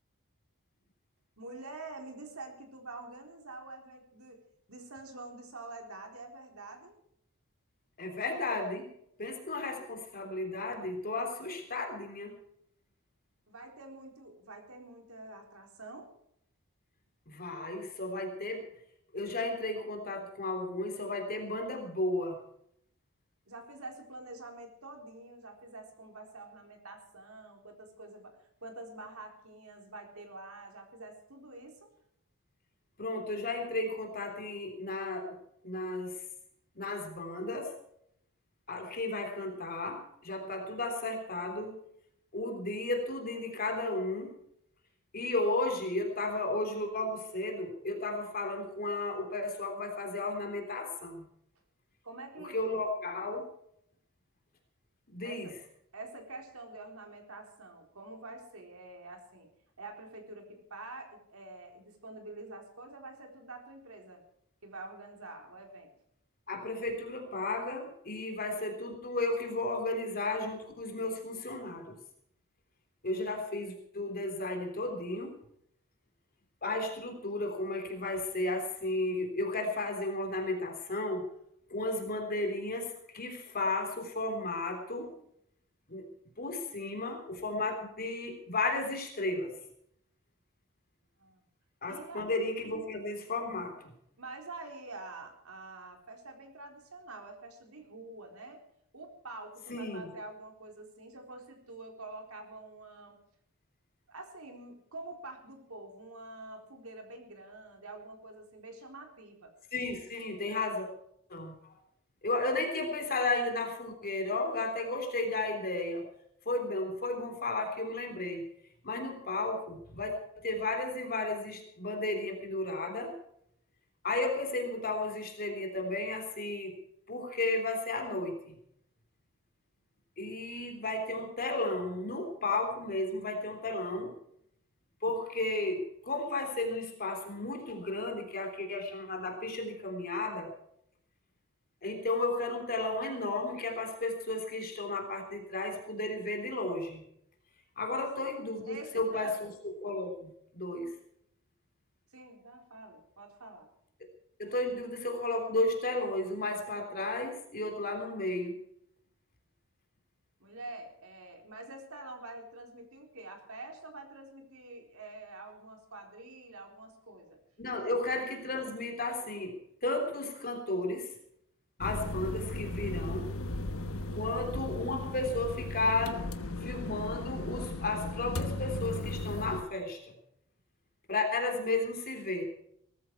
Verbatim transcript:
Mulher, me disseram que tu vai organizar o evento de, de São João de Soledade, é verdade? É verdade. Pensa numa responsabilidade, estou assustadinha. Vai ter muito, vai ter muita atração? Vai, só vai ter. Eu já entrei em contato com alguns, só vai ter banda boa. Já fizesse o planejamento todinho, já fizesse como vai ser a ornamentação, quantas coisas, quantas barraquinhas vai ter lá, já fizesse tudo isso? Pronto, eu já entrei em contato na, nas, nas bandas, quem vai cantar, já está tudo acertado, o dia, tudo de cada um. E hoje, eu estava, hoje logo cedo, eu estava falando com a, o pessoal que vai fazer a ornamentação. Como é que... Porque o local diz... Essa, essa questão de ornamentação, como vai ser? É assim, é a prefeitura que paga, é, disponibiliza as coisas, ou vai ser tudo da tua empresa que vai organizar o evento? A prefeitura paga e vai ser tudo eu que vou organizar junto com os meus funcionários. Eu já fiz o design todinho, a estrutura, como é que vai ser assim. Eu quero fazer uma ornamentação com as bandeirinhas que faço o formato por cima, o formato de várias estrelas. As bandeirinhas que vão fazer esse formato. Mas aí a, a festa é bem tradicional, é festa de rua, né? O palco, se vai fazer alguma coisa assim, se eu fosse tu, eu colocava uma, assim, como o Parque do Povo, uma fogueira bem grande, alguma coisa assim, bem chamativa. Sim, sim, tem razão. Eu, eu nem tinha pensado ainda na fogueira, ó, eu até gostei da ideia. Foi bom, foi bom falar que eu me lembrei. Mas no palco vai ter várias e várias bandeirinhas penduradas. Aí eu pensei em botar umas estrelinhas também, assim, porque vai ser à noite. E vai ter um telão, no palco mesmo vai ter um telão, porque como vai ser num espaço muito grande, que é aqui que é chamada pista de caminhada, então eu quero um telão enorme, que é para as pessoas que estão na parte de trás poderem ver de longe. Agora eu estou em dúvida se eu peço, se eu coloco dois. Sim, já fala, pode falar. Eu estou em dúvida se eu coloco dois telões, um mais para trás e outro lá no meio. Mulher, é, mas esse telão vai transmitir o quê? A festa ou vai transmitir é, algumas quadrilhas, algumas coisas? Não, eu quero que transmita assim, tanto os cantores, as bandas que virão, quanto uma pessoa ficar filmando os, as próprias pessoas que estão na festa, para elas mesmas se verem.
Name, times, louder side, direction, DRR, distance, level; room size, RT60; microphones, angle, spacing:
voice 1, 1.4-4.4 4.7-7.0 13.5-16.1 23.5-31.9 52.0-52.6 55.2-55.5 55.9-59.5 59.8-64.2 64.6-65.9 91.2-91.4 91.8-92.3 94.2-98.6 98.9-103.2 104.1-109.6 147.9-148.1 148.7-149.4 152.1-153.7 160.4-167.4 167.7-168.0, right 2 dB, 80° right, 3 dB, 4.1 m, -47 dB
voice 2, 8.0-8.9 9.2-12.3 17.3-18.6 19.1-22.4 33.0-35.4 35.6-36.2 36.8-37.7 38.7-41.8 42.3-44.3 45.1-51.2 52.4-53.4 55.1-55.5 66.5-72.0 73.0-75.3 76.6-81.2 81.7-85.1 85.9-86.0 86.4-89.5 91.8-93.9 99.7-100.0 109.7-110.9 111.3-111.8 112.2-116.1 116.5-118.4 118.8-123.1 124.0-126.7 127.1-128.4 130.2-134.1 135.0-140.5 141.8-147.0 147.8-150.9 154.4-158.6 167.6-171.1 171.8-173.3 174.1-176.2 176.6-180.1 181.1-182.4, left 2 dB, 45° left, 3 dB, 3.4 m, -33 dB
sound 1, 171.8-179.6, left 2 dB, 70° left, 1.3 m, -36 dB
19.0 x 14.0 x 4.7 m, 0.72 s
head